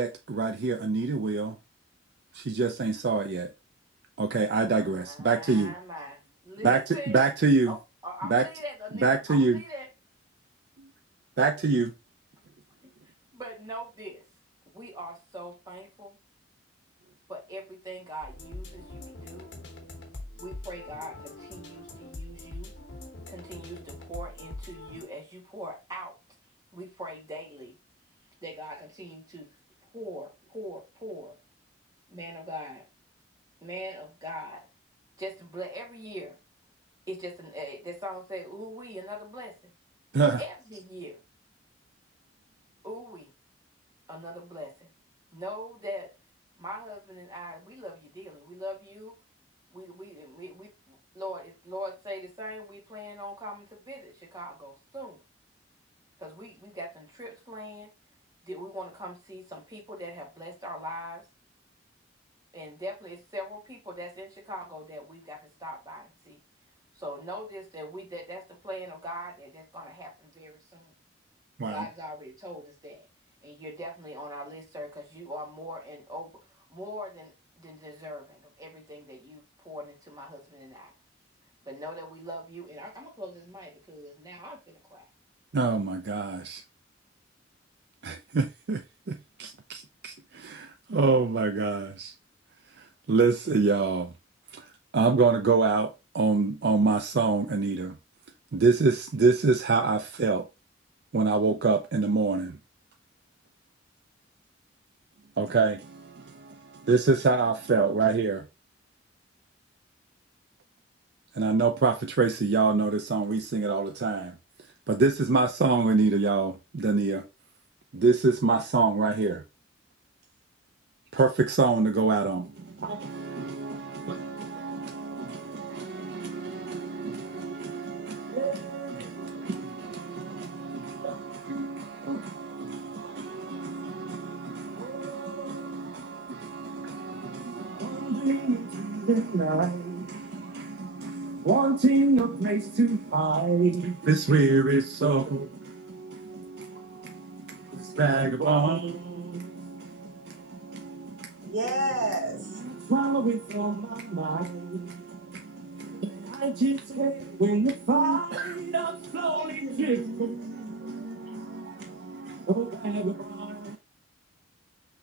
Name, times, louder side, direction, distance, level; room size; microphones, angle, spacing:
voice 1, 0.0-1.6 2.3-3.5 4.2-5.7 6.6-6.8 7.1-7.7 8.3-8.4 9.0-9.6 11.4-11.9 40.1-40.4 71.6-71.9 85.5-86.6 88.0-92.1 92.8-94.1 94.5-94.6 94.9-98.0 98.5-100.5 101.1-102.6 105.4-108.5 111.3-114.4 114.9-117.2 117.9-119.4 121.1-151.5 152.6-163.8, right 4 dB, 60° right, 0.5 m, -26 dB
voice 2, 4.6-7.2 7.7-9.9 13.3-14.2 14.7-16.2 17.3-19.5 20.4-22.7 23.3-26.2 26.7-27.8 28.4-29.5 29.8-31.4 32.1-32.9 33.6-34.7 35.2-36.4 37.1-39.7 40.4-41.2 42.8-43.3 44.1-44.9 45.3-46.1 46.6-49.2 49.7-55.2 56.2-57.9 58.4-61.3 62.5-66.4 66.9-70.9 71.7-73.1 73.4-80.9 81.6-85.1, equal, 20° right, 1.8 m, -41 dB
sound 1, 18.2-25.0, left 2 dB, 70° left, 1.2 m, -43 dB
voice 3, 151.4-152.6 159.4-161.7 162.1-162.2, right 1 dB, 85° right, 2.2 m, -32 dB
5.8 x 3.3 x 2.8 m
head